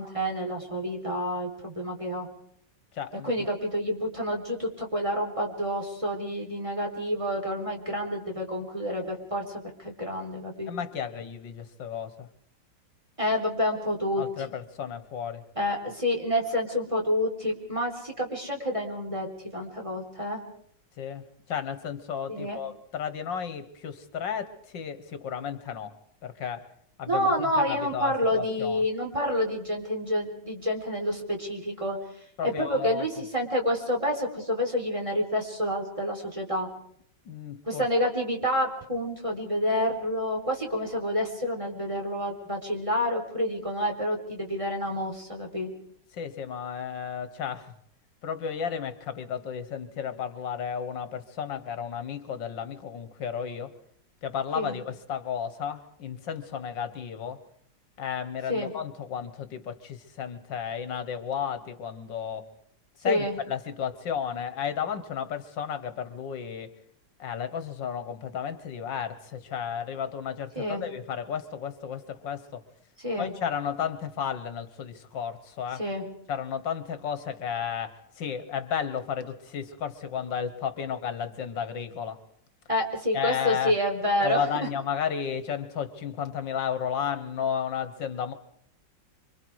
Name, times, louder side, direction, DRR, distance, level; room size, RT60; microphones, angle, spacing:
voice 1, 0.0-2.3 3.2-10.7 13.2-14.2 15.6-19.3 19.5-20.4 22.3-22.6 27.1-32.0 32.4-36.7 37.7-45.7 54.5-54.8 58.5-58.7 63.0-63.4 70.6-70.8 73.0-73.3 75.8-76.1 82.7-84.7, left 1 dB, 15° right, 2 dB, 4.1 m, -28 dB
voice 2, 2.9-3.5 10.7-12.3 14.2-15.5 21.0-26.7 27.0-28.8 32.4-33.1 37.3-37.9 46.1-47.7 48.2-53.7 54.2-57.4 58.0-62.5 63.0-66.7 67.2-72.6 73.2-75.8 76.3-82.2 83.1-83.7 84.2-88.3, left 8 dB, 75° left, 12 dB, 1.9 m, -33 dB
28.0 x 24.5 x 4.8 m, 0.66 s
omnidirectional pair, 2.0 m